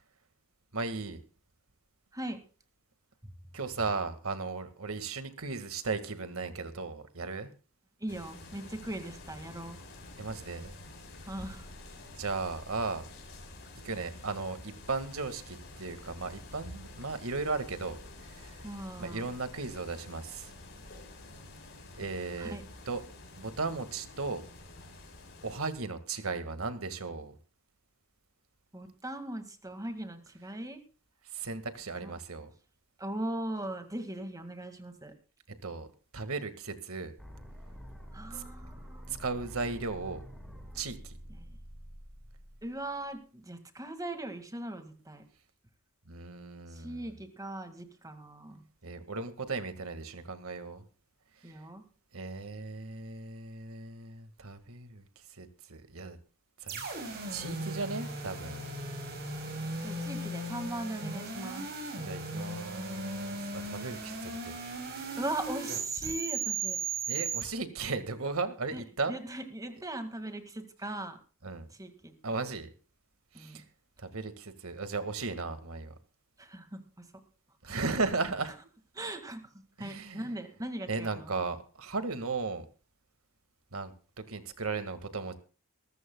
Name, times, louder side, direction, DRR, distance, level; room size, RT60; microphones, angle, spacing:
voice 1, 0.7-1.2 3.5-7.5 10.2-10.7 12.2-13.0 13.8-18.0 18.3-18.5 19.0-20.5 22.0-22.6 22.9-23.0 23.4-24.4 25.4-27.3 31.3-32.5 35.6-35.9 36.1-37.1 38.3-38.4 39.1-40.2 40.7-41.2 46.1-47.1 48.8-50.8 52.1-55.0 55.4-56.2 56.6-58.6 62.0-64.5 67.1-69.1 71.4-71.7 72.2-72.7 73.4-73.6 74.0-75.9 77.6-78.5 79.8-80.3 80.9-82.7 83.7-85.4, right 3 dB, 70° right, 10 dB, 1.8 m, -36 dB
voice 2, 8.0-9.8 11.3-11.7 18.6-19.3 22.4-22.6 28.7-30.8 32.0-32.1 33.0-35.1 38.1-39.1 41.3-41.6 42.6-45.2 46.7-48.6 51.4-51.8 59.5-61.7 65.2-66.8 68.7-68.8 69.1-71.2 71.8-72.1 73.3-73.6 76.4-77.0 77.7-77.8 78.9-81.3, right 1 dB, 15° right, 8 dB, 1.9 m, -39 dB
Amsterdam rainy street, 8.1-25.6, left 2 dB, 55° left, 4.5 m, -49 dB
sound 1, 37.2-43.2, equal, ahead, 4.6 m, -48 dB
sound 2, 56.7-67.4, right 3 dB, 50° right, 5.0 m, -37 dB
23.0 x 14.0 x 2.3 m, 0.36 s
head